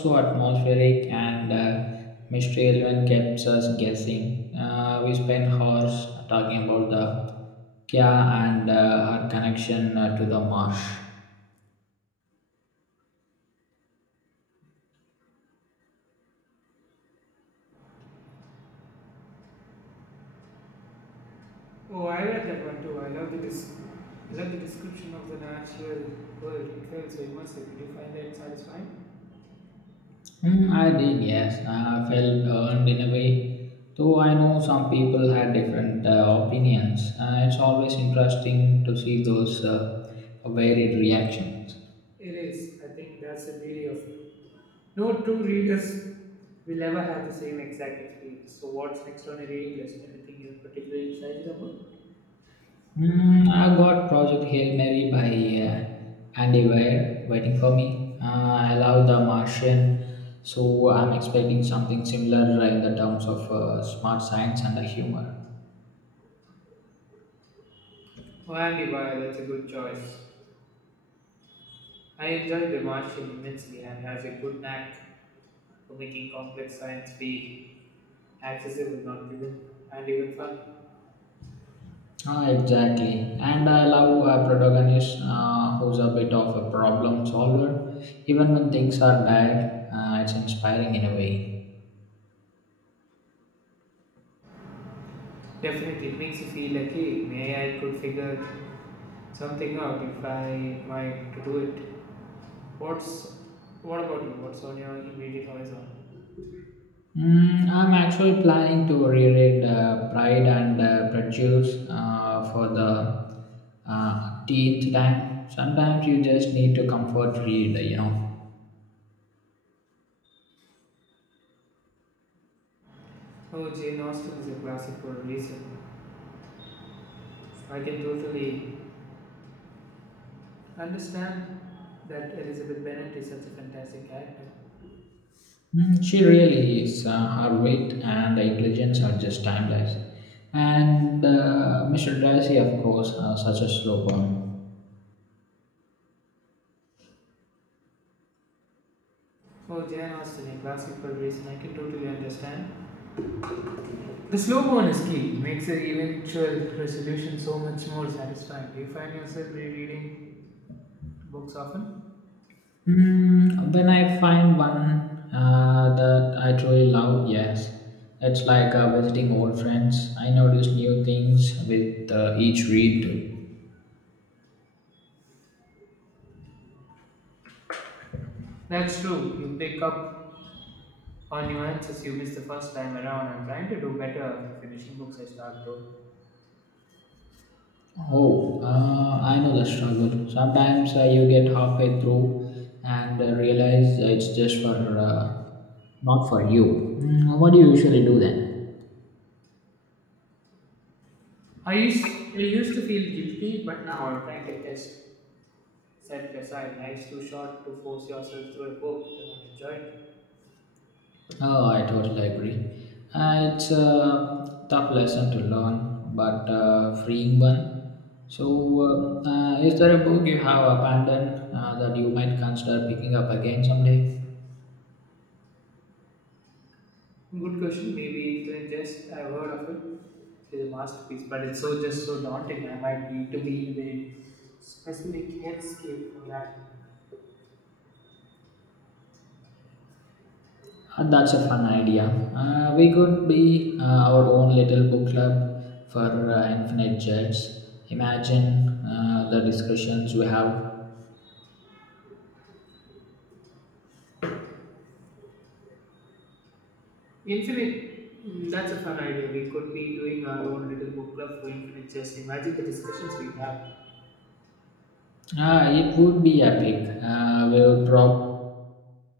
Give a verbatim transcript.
So atmospheric and uh, mystery even kept us guessing. Uh, we spent hours talking about the Kya and uh, her connection uh, to the marsh. Oh, I read that one too. I love the dis- I love the description of the natural world. It felt so immersive. Did you find that satisfying? Mm, I did, yes. I felt earned in a way. Though I know some people had different uh, opinions. Uh, it's always interesting to see those uh, varied reactions. It is. I think that's the beauty of it. No two readers will ever have the same exact experience. So, what's next on your reading list? Anything you're particularly excited about? Mm, I got Project Hail Mary by uh, Andy Weir waiting for me. Uh, I love The Martian, so I'm expecting something similar in the terms of uh, smart science and the humor. Oh, Andy Weir, that's a good choice. I enjoyed The Martian immensely and has a good knack for making complex science feel accessible, not even and even funny. Ah, exactly. And I love a protagonist uh, who's a bit of a problem solver. Even when things are dire, uh, it's inspiring in a way. Definitely, it makes you feel like, hey, may I could figure something out if I tried to do it. What's what about you? What's on your immediate horizon? Mm, I'm actually planning to reread uh, Pride and uh, Prejudice uh, for the uh, tenth time. Sometimes you just need to comfort read, you know. Oh, Jane Austen is a classic for a reason. I can totally understand that Elizabeth Bennet is such a fantastic character. Mm, she really is. Uh, her wit and intelligence are just timeless. And uh, mister Darcy, of course, uh, such a slow burn. Oh, Jane Austen, a classic for a reason. I can totally understand. The slow burn is key. It makes the eventual resolution so much more satisfying. Do you find yourself rereading books often? Mm, when I find one uh, that I truly love, yes. It's like uh, visiting old friends. I notice new things with uh, each read too. That's true. You pick up on nuances you missed the first time around. I'm trying to do better after finishing books I start though. Oh, uh, I know the struggle. Sometimes uh, you get halfway through and uh, realize it's just for uh, not for you. Mm, what do you usually do then? I used I used to feel guilty, but now I'm trying to test set it aside. Life's too short to force yourself through a book you don't enjoy it. Oh, I totally agree. Uh, it's a tough lesson to learn, but uh, freeing one. So, uh, uh, is there a book you have abandoned uh, that you might consider picking up again someday? Good question. Maybe Infinite Jest. I've heard of it. It's a masterpiece, but it's so just so daunting. I might need to be in a very specific headscape for that. Uh, that's a fun idea. Uh, we could be uh, our own little book club for uh, Infinite Jets. Imagine uh, the discussions we have. Infinite. mm, That's a fun idea. We could be doing our own little book club for Infinite Jest. Imagine the discussions we have. Uh, it would be epic. Uh, we would probably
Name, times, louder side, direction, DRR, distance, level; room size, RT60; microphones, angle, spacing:
voice 1, 0.0-1.9 2.3-7.2 7.9-11.0 24.2-24.3 30.4-33.4 34.0-39.9 40.4-41.5 53.0-55.9 56.3-60.0 60.4-65.3 82.2-91.5 107.1-113.2 113.9-118.2 135.7-140.0 140.5-144.5 161.0-161.1 162.9-167.7 168.2-173.2 177.7-178.3 188.0-192.4 192.8-195.3 196.0-198.4 211.3-212.7 213.1-214.4 214.7-217.6 218.4-224.0 240.9-245.5 245.9-247.5 247.9-250.7 254.2-254.5 265.3-268.1, left 2 dB, 60° left, 6 dB, 0.7 m, -21 dB
voice 2, 17.8-30.3 42.2-44.1 44.5-44.6 45.0-46.0 46.6-51.7 52.5-52.6 67.1-67.2 67.7-70.2 71.5-74.8 75.9-77.5 78.4-79.6 79.9-80.5 81.0-81.1 83.7-83.8 94.4-106.6 122.9-135.0 149.4-160.6 161.2-161.8 175.8-175.9 176.2-176.8 178.4-180.0 180.3-180.9 181.3-185.8 195.8-195.9 201.6-204.9 206.0-209.9 227.3-236.7 238.0-238.2 240.2-240.3 240.6-240.8 242.5-242.6 247.9-248.0 248.9-249.0 249.2-249.4 251.2-253.0 253.3-253.6 254.1-254.2 254.7-254.9 255.2-255.3 255.6-255.7 256.0-256.1 257.2-264.0 265.3-265.4, right 1 dB, 10° right, -2 dB, 1.4 m, -33 dB
15.0 x 8.6 x 2.7 m, 1.3 s
head